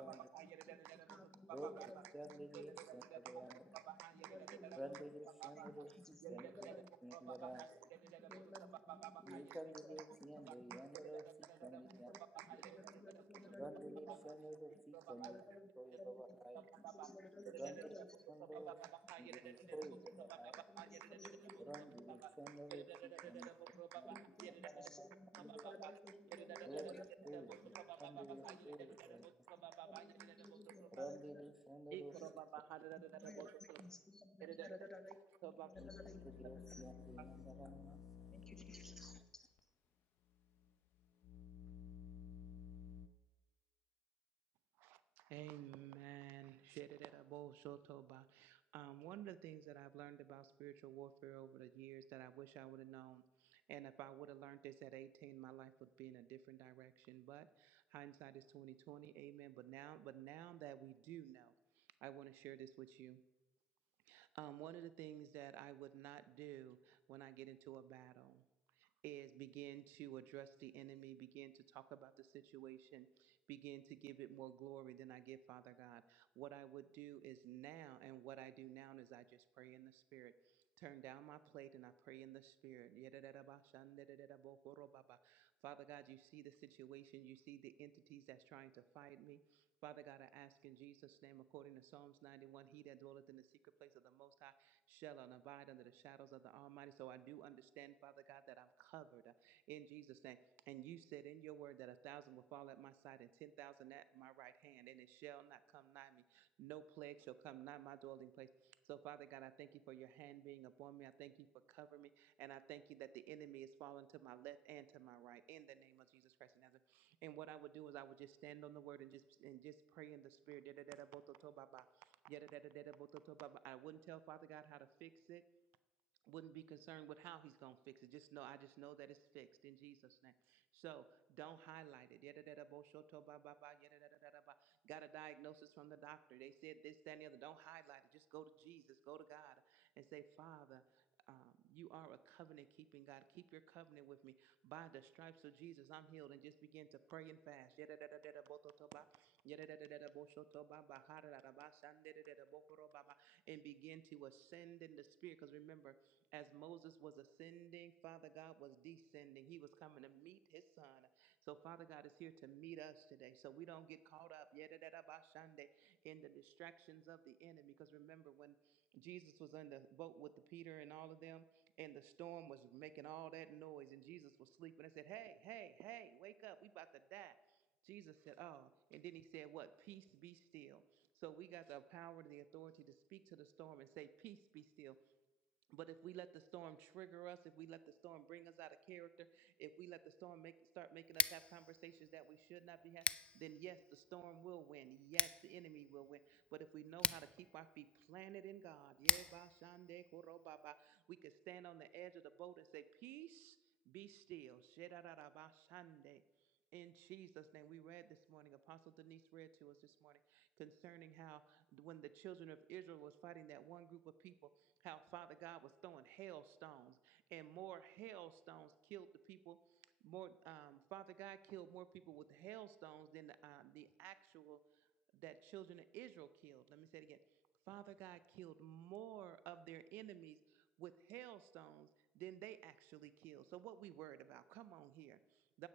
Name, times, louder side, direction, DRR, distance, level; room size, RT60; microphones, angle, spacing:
voice 1, 0.0-2.1 2.5-3.4 3.7-4.8 5.4-5.9 6.2-6.8 7.1-8.5 8.9-9.6 10.0-10.1 10.5-13.5 14.1-14.3 14.9-15.5 16.5-17.1 17.4-17.7 18.4-19.9 20.3-24.8 25.3-25.9 26.3-26.9 27.3-31.1 31.9-33.8 34.4-34.8 35.4-35.7 44.8-63.2 64.1-68.4 68.8-93.5 93.8-100.4 100.7-125.4 126.2-185.0 185.7-203.6 203.9-206.2 206.7-224.9 225.1-227.2 227.7-231.9 232.1-235.7, right 13 dB, 85° right, 15 dB, 0.4 m, -54 dB
voice 2, 1.1-2.7 3.4-3.5 3.9-4.9 5.6-6.9 7.3-7.4 8.0-9.4 9.8-10.0 10.7-10.8 11.6-12.2 12.5-14.2 15.2-15.7 16.0-16.2 16.5-18.1 19.6-20.4 20.7-22.2 23.2-23.3 24.0-27.8 28.2-28.6 29.1-29.3 29.9-31.4 32.1-32.3 33.1-33.4 33.8-35.2 35.4-36.8 38.3-39.5, left 2 dB, 15° left, 8 dB, 1.1 m, -58 dB
voice 3, 2.1-3.6 4.8-6.7 7.0-7.7 9.3-11.2 11.6-12.1 13.6-15.4 15.8-16.6 17.6-17.9 18.3-18.8 19.2-20.6 21.7-22.8 23.3-23.5 24.0-24.2 24.6-25.1 25.4-25.6 26.6-26.9 27.2-29.3 30.9-32.1 35.8-35.9 36.4-39.2, right 1 dB, 10° right, 8 dB, 1.1 m, -53 dB
sound 1, 35.7-39.3 39.6-39.7 40.3-43.1, left 7 dB, 75° left, 0.7 m, -55 dB
Scissors, 191.0-200.9, left 5 dB, 30° left, 0.4 m, -44 dB
9.7 x 8.3 x 5.3 m, 1.1 s
cardioid pair, 90°, 4 cm